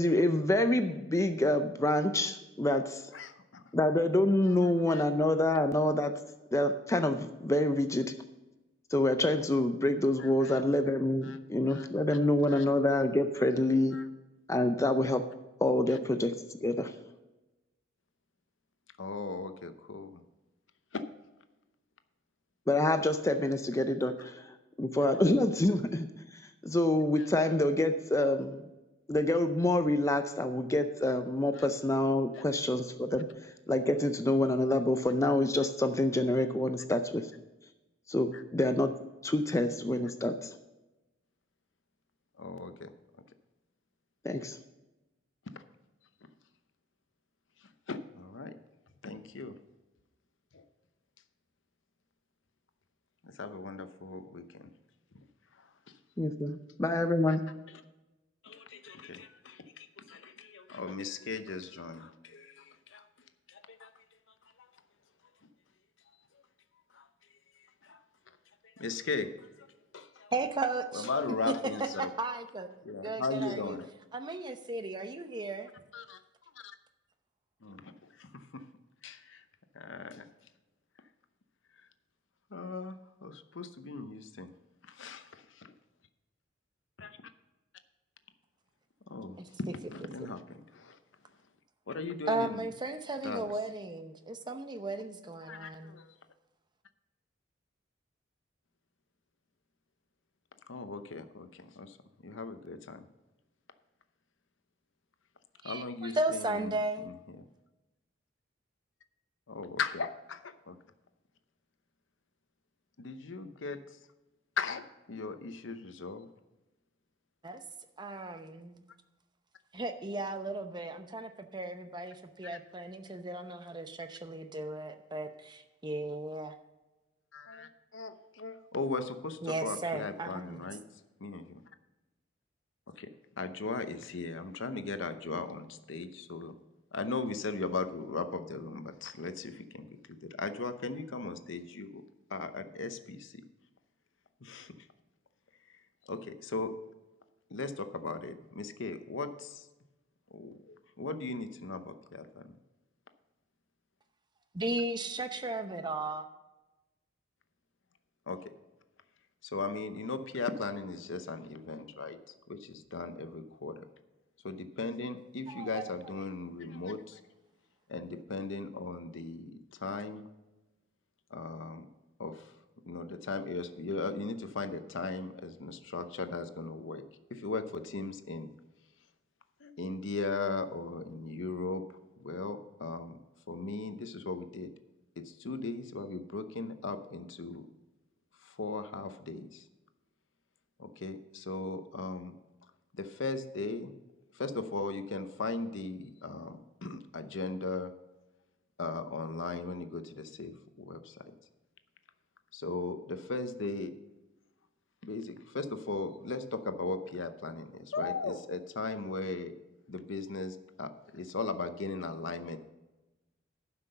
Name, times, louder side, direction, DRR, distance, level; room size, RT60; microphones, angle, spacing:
voice 1, 0.0-3.0 3.7-6.1 6.5-8.1 8.9-14.0 14.5-15.2 15.6-16.3 16.6-16.9 22.7-24.5 24.8-26.1 26.6-28.6 29.1-33.3 33.7-37.3 38.1-38.9 39.2-40.5 44.2-44.6 56.2-57.4, left 1 dB, 15° left, 9 dB, 0.5 m, -27 dB
voice 2, 3.1-3.6 4.9-5.0 10.2-10.6 11.2-11.4 11.7-12.2 12.5-12.6 13.9-14.0 19.0-20.2 20.9-21.0 31.5-31.7 38.3-38.4 42.4-42.9 47.9-48.5 49.0-49.5 50.5-50.6 53.2-54.7 57.3-57.4 58.4-63.0 63.5-63.9 66.9-67.1 67.8-68.0 68.8-69.3 69.9-70.3 70.9-72.0 72.8-73.9 75.9-76.2 76.6-76.7 77.6-77.9 78.2-78.6 79.0-79.4 79.7-80.3 82.5-82.9 83.2-84.5 84.9-85.7 87.0-87.1 89.1-89.4 89.9-90.4 90.7-91.0 91.9-92.6 93.2-93.5 95.4-96.1 100.7-102.0 102.2-103.0 105.6-106.4 107.0-107.4 109.5-110.8 113.0-113.8 114.6-114.8 115.1-116.3 127.3-130.8 131.2-131.6 133.0-133.1 133.4-136.5 136.9-142.0 142.3-143.3 144.4-144.7 146.1-146.7 147.5-149.6 150.3-152.3 158.3-158.4 159.4-162.2 162.5-163.8 164.4-167.2 167.9-169.5 169.8-170.2 171.3-171.9 172.2-172.4 172.9-177.0 177.3-178.5 179.6-181.8 182.2-183.2 183.5-184.7 185.2-187.7 188.4-189.6 190.8-192.4 193.0-193.9 194.4-197.9 198.8-200.5 200.8-201.2 202.5-203.9 205.0-209.5 209.9-212.6, left 3 dB, 80° left, 10 dB, 0.8 m, -38 dB
voice 3, 70.3-71.1 71.5-71.6 72.0-72.7 73.0-73.8 74.1-75.7 89.4-89.5 90.2-90.3 92.3-96.0 105.6-107.1 117.4-117.6 118.0-118.8 119.7-126.5 129.4-130.7 154.5-156.3 165.5-165.8, right 2 dB, 25° right, 8 dB, 0.7 m, -36 dB
11.5 x 6.0 x 6.7 m, 1.0 s
head